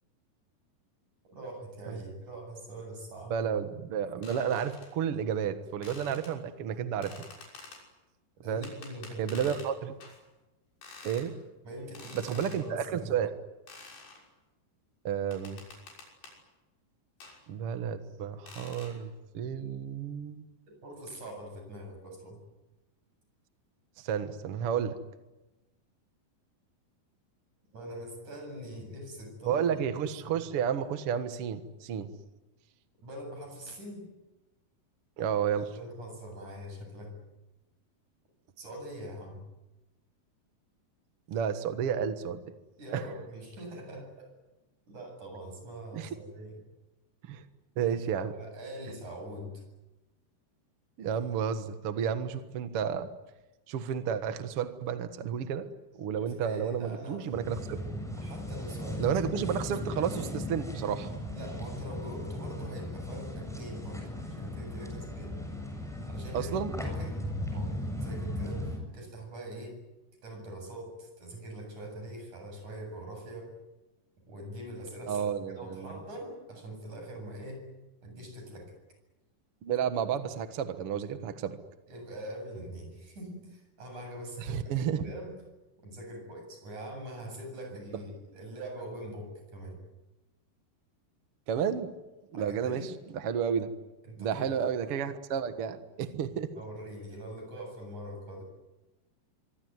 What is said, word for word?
رائد يعني رائد السؤال الصعب. بلا ب- لا انا عارف كل الاجابات، والاجابات اللي انا عارفها أنا متاكد انك انت عارفها. فاهم؟ طيب هي يمكن بلبن خاطري. ايه؟ ما يمكن بس خد بالك انت اخر فرنسا. سؤال. أم، بلد بحرف ال الحروف الصعبة اللي في دماغك أصلا. استنى استنى هقول لك. ما أنا مستني نفسي بقول لك ايه، تطول. خش خش يا عم، خش يا عم، سين سين. بلد بحرف السين. اه أنت يلا. بتهزر معايا شكلك. السعودية يا عم. لا السعوديه اقل سعوديه. يا راجل لا طبعا اسمها السعودية. ماشي يا عم. آل سعود. يا عم بهزر. طب يا عم شوف انت، شوف انت اخر سؤال بقى انت هتساله لي كده، ولو انت لو انا ما لا جبتوش يبقى انا كده خسرت. حتى لو السؤال لو انا جبتوش يبقى انا خسرت خلاص واستسلمت بصراحه. لا ما انت لو جاوبت برضه هيبقى فرق حاجتين برضه عشان انت كده كسبان. علشان كده اصلا بقول لك اه تذاكر كده. تفتح بقى ايه كتاب الدراسات، تذاكر لك شويه تاريخ على شويه جغرافيا، وتجيب الاسئله اه الصعبه كده وتحضر عشان في الاخر ما ايه ما تجيش تتلكك. نلعب مع بعض بس هكسبك، انا لو ذاكرت هكسبك. يبقى مني اهم حاجه بس نفتح الكتاب ونذاكر كويس، ويا عم هسيب لك اللعبه اوبن بوك كمان. كمان؟ لا كده عادي. ماشي، ده حلو قوي ده. انت ده حلو قوي ده، طالما كده كده هكسبك يعني. وريني، الى اللقاء في المره القادمه.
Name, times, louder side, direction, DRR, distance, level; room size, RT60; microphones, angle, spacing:
voice 1, 1.3-3.3 8.4-9.5 11.6-13.2 20.8-22.4 27.7-29.6 30.0-30.4 33.0-34.1 35.8-37.1 38.6-39.4 42.8-44.3 44.9-46.6 47.8-49.6 56.2-57.2 58.2-59.1 61.3-65.4 66.1-67.2 67.5-68.7 68.9-69.8 70.2-73.5 74.3-75.3 75.6-77.7 78.0-78.7 81.9-84.6 85.0-85.4 85.8-89.8 92.3-92.9 94.0-94.5 96.6-98.4, right 1 dB, 45° right, 3 dB, 9.4 m, -43 dB
voice 2, 3.3-7.1 8.4-8.7 9.2-9.9 11.0-11.4 12.1-13.4 15.0-15.6 17.5-20.4 24.0-24.9 29.5-32.1 35.2-35.7 41.3-42.4 42.9-43.0 45.9-46.2 47.2-47.4 47.8-48.3 51.0-53.1 53.7-55.7 55.9-57.8 59.0-61.1 66.3-66.7 75.1-75.9 79.6-81.6 84.4-85.0 91.5-91.9 92.3-93.7 94.2-96.5, right 8 dB, 70° right, 9 dB, 1.4 m, -31 dB
sound 1, 4.2-4.9 5.8-6.3 7.0-7.8 8.6-9.7 10.0-10.2 10.8-11.3 12.0-12.6 13.7-14.2 15.3-16.4 17.2-17.4 18.5-19.0, left 3 dB, 85° left, 8.3 m, -49 dB
sound 2, 57.3-68.8, left 1 dB, ahead, 7.1 m, -37 dB
25.0 x 24.5 x 9.6 m, 1.0 s
omnidirectional pair, 4.8 m